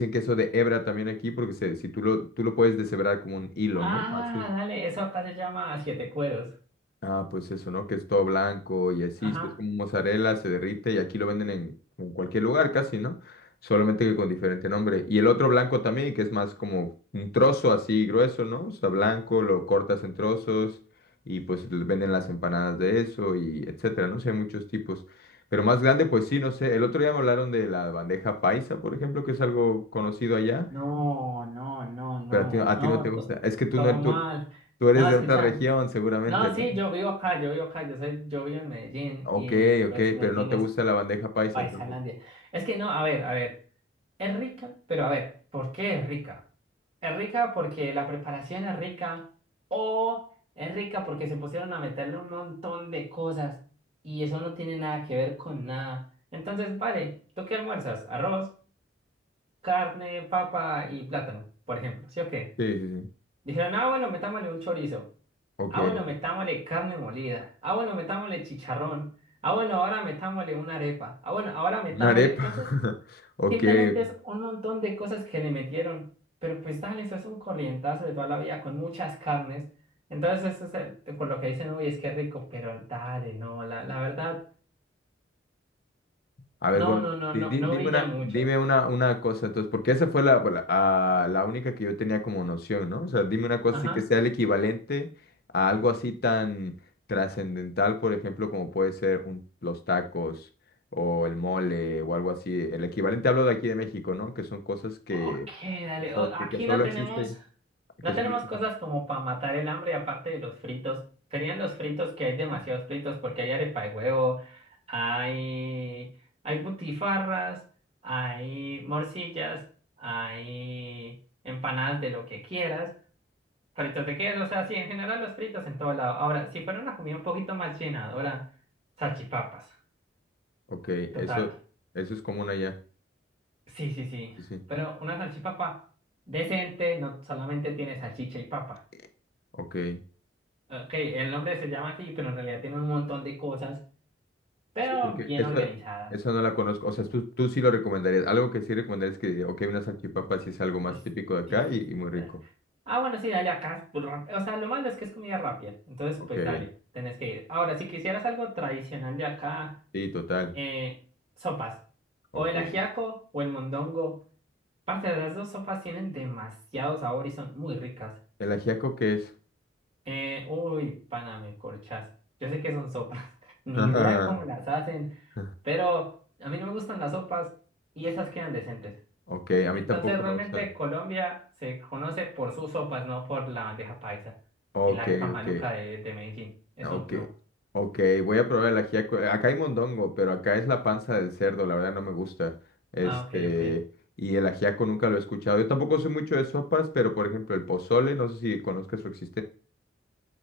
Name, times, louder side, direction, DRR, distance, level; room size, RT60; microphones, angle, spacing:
voice 1, 0.0-4.4 7.0-11.7 12.0-16.9 17.1-20.7 21.3-25.0 25.5-30.7 32.3-34.2 34.8-36.6 39.3-41.8 62.6-63.1 65.6-66.0 72.0-73.9 86.6-87.1 87.3-93.8 94.1-95.1 95.5-96.7 97.1-100.4 100.9-105.5 106.1-106.3 106.7-107.3 108.2-108.3 130.7-131.5 131.9-132.7 134.5-134.6 139.7-140.0 145.0-145.1 145.5-145.7 146.1-152.3 156.4-156.6 159.9-160.5 162.3-162.7 168.4-169.3 173.7-174.4 175.4-175.5 179.3-180.0 180.3-180.6 184.7-185.6 186.8-187.3 187.7-192.5 192.9-193.8 194.2-199.4, left 3 dB, 55° left, 8 dB, 0.8 m, -26 dB
voice 2, 3.7-6.5 9.2-9.6 30.7-33.3 33.8-34.5 34.9-35.6 36.3-40.6 41.5-43.6 44.2-46.4 47.0-49.3 49.7-50.3 50.6-53.6 54.0-56.0 56.3-58.5 59.6-61.4 61.7-62.5 63.4-65.1 65.7-69.2 69.4-72.6 73.5-76.1 76.4-79.7 80.1-84.5 86.7-88.4 93.7-94.0 105.1-107.3 108.0-114.6 114.9-116.1 116.4-117.6 118.0-119.7 120.0-121.1 121.4-122.9 123.8-128.4 129.0-129.6 131.1-131.5 133.7-134.4 134.7-135.8 136.3-138.8 140.7-143.8 144.7-146.1 150.8-151.0 151.5-151.6 152.2-152.3 152.9-156.7 156.9-159.8 160.5-161.0 161.4-161.8 162.3-164.2 164.9-168.1 170.1-172.1 172.4-173.3 173.7-175.2 175.6-176.1 176.4-177.5 178.0-178.9 179.7-184.3 184.9-187.3 193.0-193.7, right 1 dB, 35° right, -2 dB, 2.9 m, -31 dB
8.0 x 4.4 x 2.7 m, 0.36 s
head